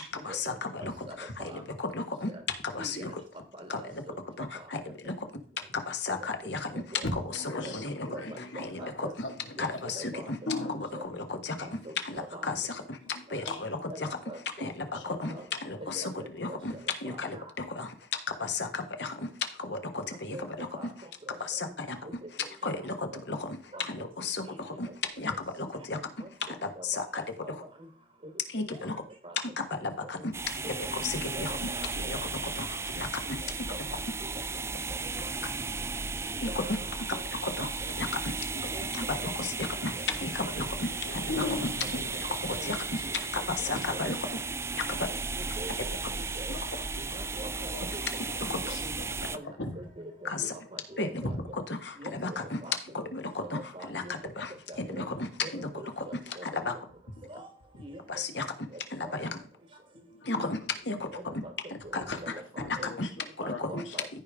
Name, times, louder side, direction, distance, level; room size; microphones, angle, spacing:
voice 1, 0.2-3.2 3.7-4.0 4.4-9.1 9.6-10.4 10.7-13.0 13.3-14.1 14.6-15.3 15.6-16.7 17.0-20.9 21.4-22.0 22.3-24.9 25.2-27.6 28.5-29.0 29.6-31.7 32.0-33.4 36.4-36.8 37.4-37.7 38.0-44.2 44.9-45.1 46.0-46.1 48.2-48.7 50.2-50.5 51.0-51.3 51.7-52.6 52.9-55.7 56.0-56.7 58.1-58.4 58.9-59.4 60.2-60.6 60.8-61.1 61.9-62.2 62.7-63.1 63.5-63.8, left 3 dB, 65° left, 1.4 m, -35 dB
voice 2, 0.8-1.6 2.3-2.4 2.8-3.1 3.5-4.2 4.5-4.6 6.9-7.2 7.6-7.7 8.5-9.1 9.5-9.7 9.9-10.3 10.9-11.2 11.5-12.5 13.4-13.6 13.9-14.7 15.2-15.5 15.8-16.6 17.0-17.4 20.3-20.9 21.3-21.4 21.9-22.3 22.6-22.9 23.3-23.4 23.7-23.8 26.2-26.3 26.8-27.0 29.2-29.4 30.1-30.3 30.7-30.9 31.3-32.1 33.2-34.0 34.9-35.0 36.3-37.2 37.6-37.7 38.7-38.8 39.2-39.3 39.9-40.2 40.6-40.7 42.3-42.7 43.0-43.4 43.9-44.4 45.6-45.7 46.3-46.6 47.0-48.0 48.6-48.9 49.3-51.3 52.0-52.7 53.4-54.1 54.7-55.0 55.4-56.6 57.3-57.5 57.8-58.0 59.0-59.1 61.1-61.5 61.9-62.9 63.4-64.1, right 1 dB, 35° right, 1.4 m, -44 dB
voice 3, 7.0-9.8 10.4-11.0 11.6-11.7 13.0-13.6 14.1-14.2 14.9-15.0 15.3-15.4 16.0-16.1 41.1-42.0 43.0-43.1 46.5-47.0 47.7-47.9 48.6-49.7 50.3-50.5 51.2-51.3 55.1-55.2 56.5-56.7 60.1-60.6 61.2-61.4 62.1-63.9, left 2 dB, 85° left, 2.0 m, -39 dB
sound 1, 30.3-49.4, right 4 dB, 15° right, 0.4 m, -35 dB
15.0 x 5.2 x 3.6 m
head